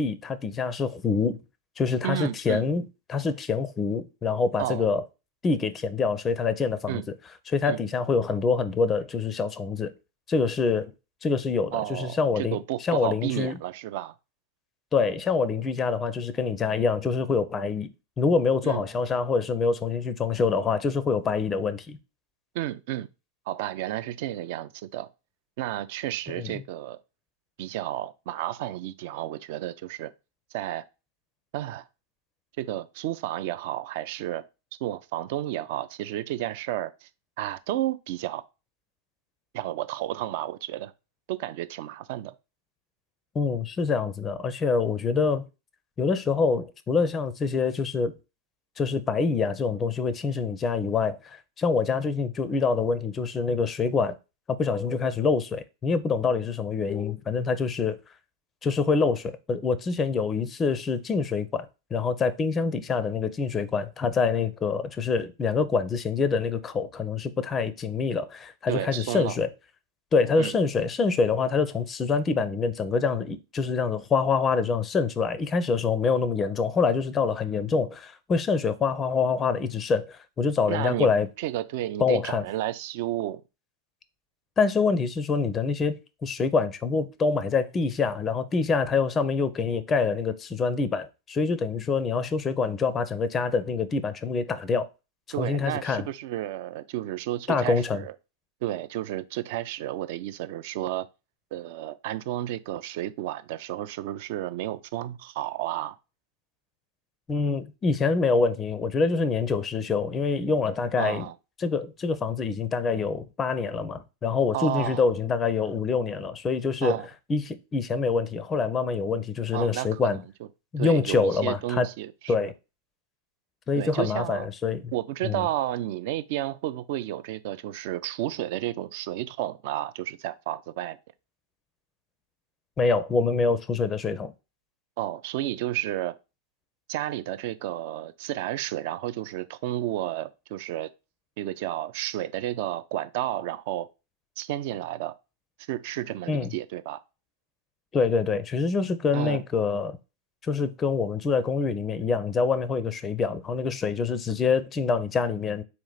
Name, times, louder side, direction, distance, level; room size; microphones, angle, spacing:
voice 1, 0.0-1.4 1.8-5.0 5.4-7.0 7.5-9.9 10.3-10.9 11.2-12.6 12.8-13.6 14.9-17.9 18.2-22.0 26.3-26.5 43.3-45.4 46.0-48.1 48.8-54.2 54.5-58.0 58.6-61.7 61.9-69.5 70.1-81.3 82.0-82.4 84.6-94.9 95.4-96.1 97.5-98.0 107.3-111.2 111.6-117.0 117.3-120.2 120.7-121.9 122.3-122.5 123.7-124.9 125.2-125.5 132.8-134.3 146.3-146.5 147.9-150.0 150.4-155.6, left 4 dB, 20° left, 0.4 m, -26 dB
voice 2, 2.0-2.7 4.6-4.9 6.9-7.0 7.6-7.8 11.7-14.1 18.6-18.8 22.5-23.1 23.5-25.1 25.6-27.0 27.6-30.1 30.5-30.8 31.5-31.8 32.6-34.4 34.8-37.1 37.4-38.4 39.5-40.9 41.3-42.3 68.7-69.4 70.4-70.5 80.7-81.1 81.4-83.4 95.3-98.1 98.6-101.1 101.5-106.0 111.0-111.3 114.5-115.1 116.8-117.1 119.5-120.2 120.8-122.5 123.8-124.5 124.9-131.0 135.0-136.2 136.9-140.9 141.4-143.9 144.4-145.1 145.7-147.0 149.1-149.4, right 14 dB, 50° right, 0.3 m, -32 dB
4.3 x 2.9 x 3.8 m
figure-of-eight pair, 90°, 0 cm